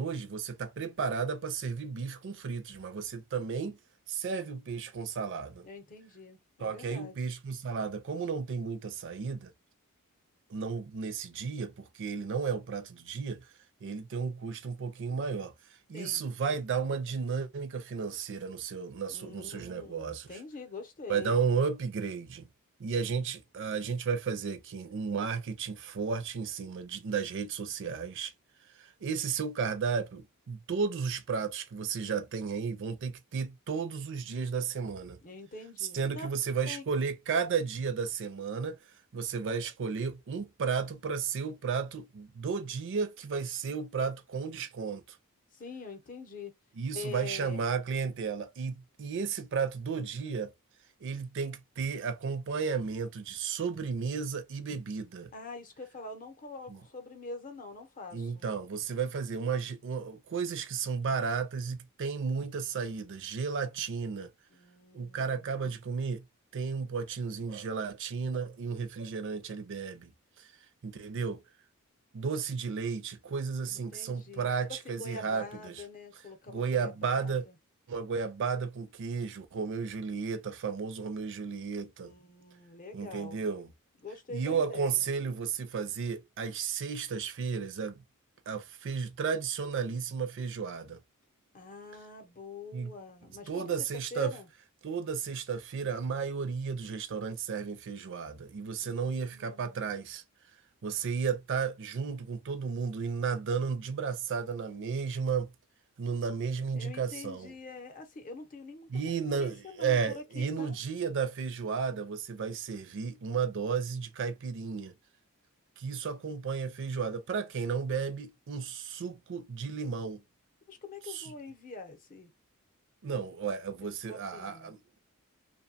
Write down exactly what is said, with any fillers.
Hoje você está preparada para servir bife com fritos, mas você também serve o peixe com salada. Eu entendi. É Só que aí o verdade. peixe com salada, como não tem muita saída, não nesse dia, porque ele não é o prato do dia, ele tem um custo um pouquinho maior. Sim. Isso vai dar uma dinâmica financeira no seu, na su- nos seus Hum, negócios, entendi, vai dar gostei. um upgrade. E a gente, a gente vai fazer aqui um marketing forte em cima de- das redes sociais. Esse seu cardápio, todos os pratos que você já tem aí vão ter que ter todos os dias da semana. Eu entendi. Sendo que Não, você tudo vai bem. escolher cada dia da semana, você vai escolher um prato para ser o prato do dia, que vai ser o prato com desconto. Sim, eu entendi. E isso vai É, chamar a clientela. E, e esse prato do dia, ele tem que ter acompanhamento de sobremesa e bebida. Ah, isso que eu ia falar, eu não coloco sobremesa, não, não faço. Então, você vai fazer umas, uma- coisas que são baratas e que tem muita saída. Gelatina. O cara Hum, acaba de comer, tem um potinhozinho de gelatina e um refrigerante ele bebe. Entendeu? Doce de leite, coisas assim que são entendi. Tipo assim, práticas e goiabada, rápidas. né? Colocar uma Goiabada, goiabada. uma goiabada com queijo, Romeu e Julieta, famoso Romeu e Julieta. Hum, legal. Entendeu? Gostei E da eu ideia. aconselho você fazer às sextas-feiras a, a feijo, tradicionalíssima feijoada. Ah, E boa. Mas toda toda sexta, sexta-feira? toda sexta-feira a maioria dos restaurantes servem feijoada e você não ia ficar para Hum, trás. Você ia estar junto com todo mundo e nadando de braçada na mesma, no- na mesma eu entendi. indicação. É, assim, eu não tenho nem muita E, na- concorrência não por é, aqui, e no tá? dia da feijoada você vai servir uma dose de caipirinha, que isso acompanha a feijoada. Para quem não bebe, um suco de limão. Mas como é que eu vou enviar esse, Não, ué, essa você, a, a- caipirinha?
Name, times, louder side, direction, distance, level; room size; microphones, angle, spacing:
voice 1, 0.0-3.8 4.1-5.7 6.6-9.5 10.5-13.5 13.8-15.5 15.9-20.3 21.1-22.5 22.8-28.3 28.8-35.2 35.9-38.8 39.1-45.2 46.8-50.5 51.0-55.3 56.7-56.8 58.1-64.3 64.9-66.2 66.5-70.1 70.4-70.5 70.8-71.4 72.1-75.8 76.5-77.5 77.9-82.1 82.9-83.7 84.3-88.0 88.5-91.0 92.7-92.9 93.5-94.3 94.8-100.2 100.8-105.5 106.0-107.5 108.9-115.0 115.8-120.2 121.1-121.3 123.0-125.0, right 5 dB, 55° right, 0.4 m, -33 dB
voice 2, 5.6-7.1 15.9-16.2 19.1-21.3 35.2-36.3 36.6-36.8 45.5-46.6 46.9-47.6 55.3-58.5 64.5-65.5 73.7-74.5 74.8-77.6 82.0-83.4 84.0-85.1 91.5-94.5 98.8-100.1 106.7-110.8 120.7-122.3 123.8-124.7, left 3 dB, 40° left, 0.7 m, -45 dB
2.7 x 2.1 x 2.6 m
head